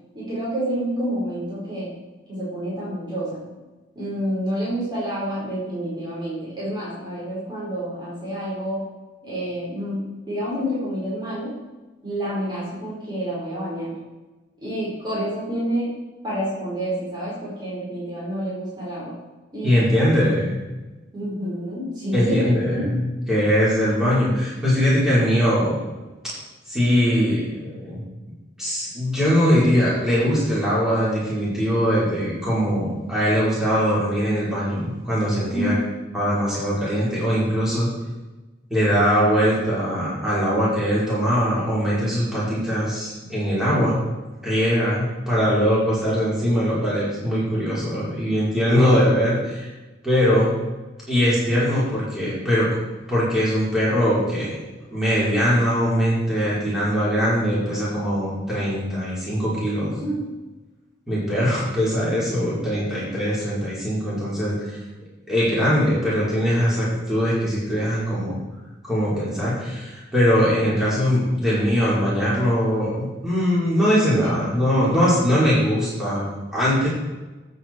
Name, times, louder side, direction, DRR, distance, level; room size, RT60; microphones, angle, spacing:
voice 1, 0.1-1.9 2.3-3.4 3.9-8.9 9.2-11.6 12.0-13.9 14.6-15.9 16.2-19.1 19.5-19.7 21.1-23.0 35.5-35.8 43.6-43.9 47.5-47.7 60.0-60.3 66.7-66.9 74.2-74.3, equal, 25° right, -8 dB, 4.9 m, -28 dB
voice 2, 19.6-20.6 22.1-25.8 26.7-28.0 28.6-35.7 36.1-37.9 38.7-43.9 44.4-49.7 50.0-50.5 51.1-52.7 53.1-54.6 54.9-60.0 61.1-64.8 65.3-68.4 68.8-76.9, equal, 5° right, -9 dB, 5.0 m, -21 dB
17.5 x 8.4 x 4.7 m, 1.1 s
head